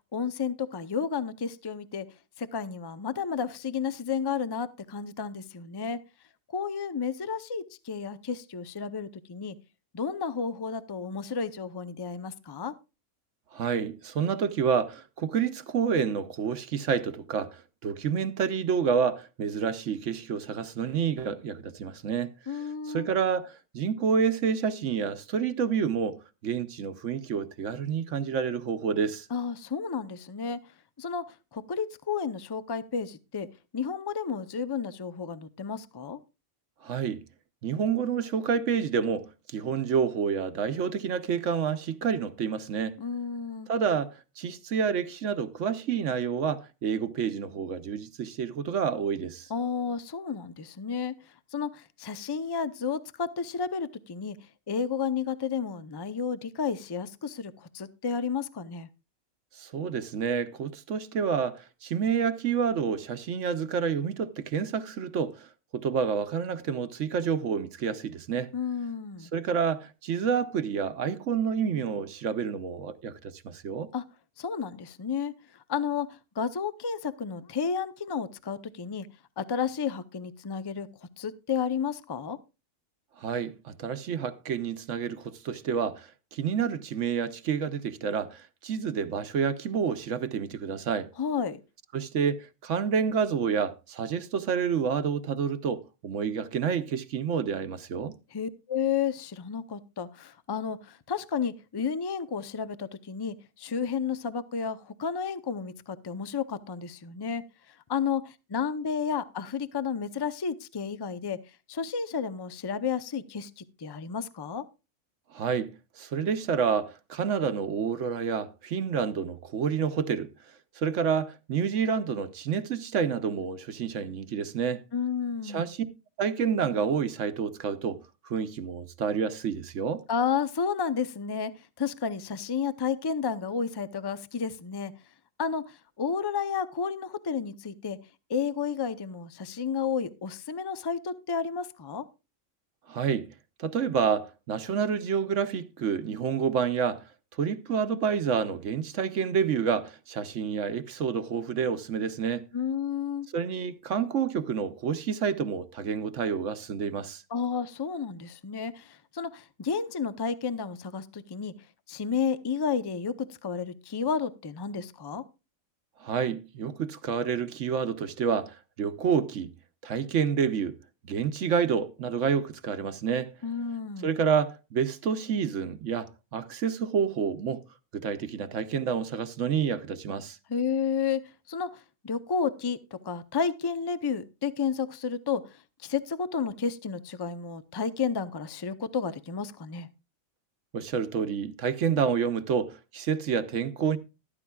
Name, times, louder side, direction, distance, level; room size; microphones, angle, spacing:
voice 1, 0.1-2.1 2.4-6.0 6.5-9.6 9.9-12.7 22.5-23.1 29.3-30.6 31.0-33.5 33.7-36.2 43.0-43.7 49.5-51.1 51.5-54.4 54.7-58.9 68.5-69.3 73.9-74.0 74.4-75.3 75.7-79.1 79.4-80.9 81.2-82.4 91.2-91.6 98.3-107.4 107.9-111.4 111.7-114.6 124.9-125.7 130.1-131.5 131.8-134.9 135.4-138.0 138.3-142.0 152.5-153.3 157.3-161.5 161.9-165.2 173.4-174.1 180.5-181.2 181.5-182.8 183.0-185.5 185.8-189.9, left 6 dB, 35° left, 0.4 m, -31 dB
voice 2, 13.5-22.3 22.9-29.3 36.8-37.2 37.6-43.0 43.7-49.5 59.6-68.5 69.3-73.9 83.2-91.1 91.9-98.2 115.3-115.7 116.0-120.3 120.8-124.8 125.4-125.8 126.2-130.0 142.9-143.3 143.6-147.0 147.4-152.4 153.3-157.2 166.0-169.5 169.8-170.8 171.1-173.3 174.0-177.6 177.9-180.4 190.7-194.0, right 7 dB, 65° right, 1.0 m, -29 dB
13.5 x 12.5 x 2.3 m
omnidirectional pair, 1.4 m